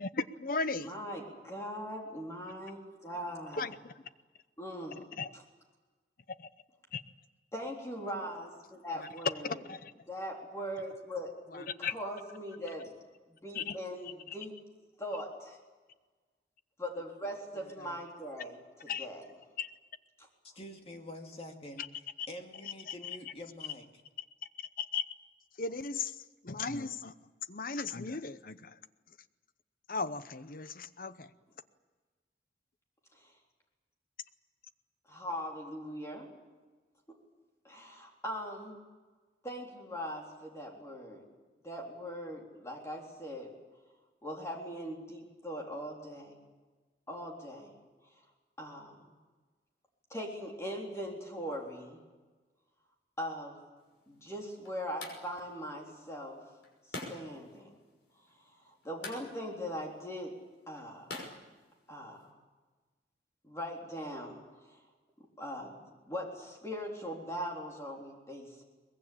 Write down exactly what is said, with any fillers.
Morning. My God, my God. Like, Mm. Thank you, Roz, for that word. That word would, wow. would cause me to be in deep thought for the rest of my day today. Excuse me one second. Em, you need to mute your mic. It is mine is mine is I muted. Got it, I got it. Oh, okay. Yours is okay. Hallelujah. Um, thank you, Roz, for that word. That word, like I said, will have me in deep thought all day. All day. Um, taking inventory of just where I find myself standing. The one thing that I did uh, uh, write down, uh, what spiritual battles are we facing?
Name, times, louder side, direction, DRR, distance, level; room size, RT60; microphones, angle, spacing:
voice 1, 0.0-0.9 3.6-3.9 5.2-5.3 6.4-6.5 6.9-7.0 9.0-9.1 9.4-9.9 11.8-11.9 13.5-13.8 17.8-17.9 18.9-19.1 19.6-19.7 22.2-22.3 23.0-23.2 24.8-25.0 25.6-26.1 26.4-27.1 27.5-28.7 29.9-31.3, left 4 dB, 50° left, 13 dB, 0.8 m, -36 dB
voice 2, 0.8-3.7 4.6-5.2 7.5-9.6 10.1-12.9 13.3-14.5 15.0-15.6 16.8-19.3 20.2-20.3 33.1-33.3 35.1-36.3 37.6-38.8 39.4-41.2 41.6-43.5 44.2-46.4 47.1-47.7 48.6-49.2 50.1-52.0 53.2-53.6 54.1-56.4 57.1-57.8 58.7-60.3 60.7-61.2 61.9-62.3 63.4-64.4 64.7-64.8 65.4-68.6, equal, 15° left, 0 dB, 3.7 m, -41 dB
voice 3, 20.5-23.9, left 1 dB, 35° left, 3 dB, 2.5 m, -47 dB
sound 1, 53.8-62.3, left 2 dB, 85° left, 5.9 m, -49 dB
22.5 x 21.0 x 8.7 m, 1.3 s
head